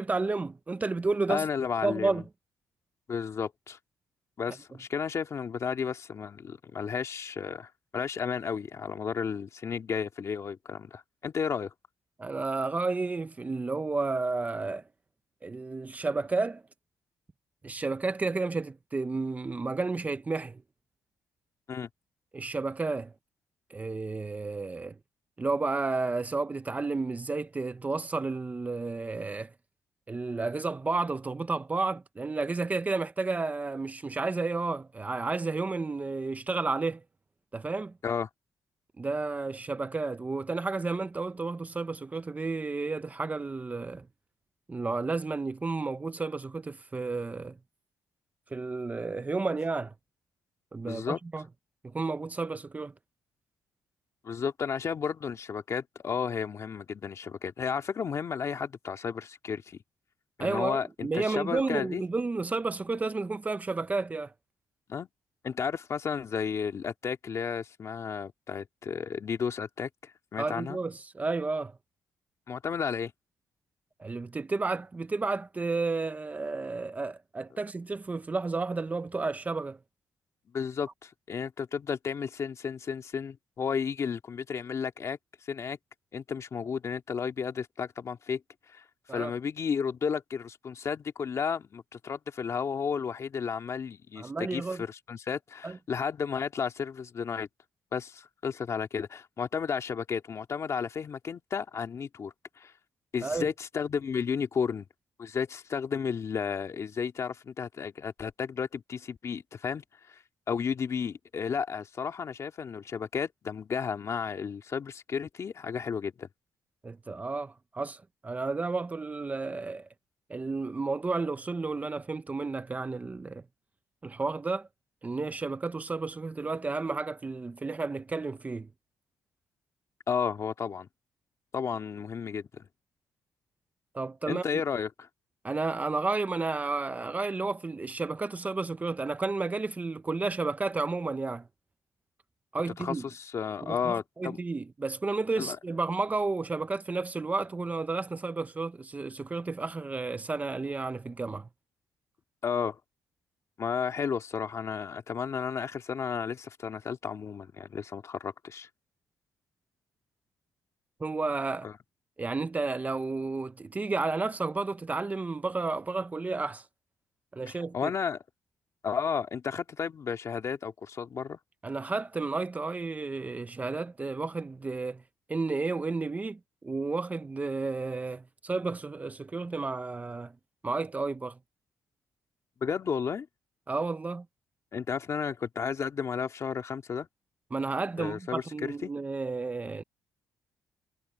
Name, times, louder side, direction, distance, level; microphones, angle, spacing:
voice 1, 0.0-1.4 1.8-2.2 12.2-14.8 15.4-16.6 17.6-20.6 22.3-23.1 23.7-25.0 25.4-29.5 30.1-37.0 37.5-37.9 39.0-44.1 44.7-47.6 48.5-49.9 50.7-51.5 51.8-52.9 60.4-64.3 70.4-71.8 74.0-79.8 89.1-89.3 94.2-94.8 95.6-95.8 103.2-103.5 116.8-119.9 120.3-123.4 124.0-124.7 125.0-128.7 133.9-134.4 135.4-141.5 142.5-143.0 143.6-151.5 161.0-161.7 162.2-166.6 167.3-167.9 171.6-175.0 175.3-180.3 180.6-181.4 183.7-184.2 187.5-189.8, right 3 dB, 25° right, 0.9 m, -32 dB
voice 2, 1.3-2.2 3.1-3.8 4.4-11.7 21.7-21.9 38.0-38.3 50.9-51.2 54.2-59.8 60.4-62.0 64.9-65.1 65.4-70.8 72.5-73.1 80.5-85.2 85.5-85.8 86.1-88.4 88.7-88.8 89.1-97.5 97.9-102.7 103.1-104.9 105.2-110.2 110.5-116.3 130.1-130.9 131.5-132.7 134.3-134.9 142.8-144.4 145.4-145.6 152.4-152.8 153.6-158.7 161.6-161.7 167.5-168.2 168.8-171.4 182.6-183.3 184.7-187.1 188.0-188.9, left 6 dB, 45° left, 2.5 m, -33 dB
cardioid pair, 110°, 7 cm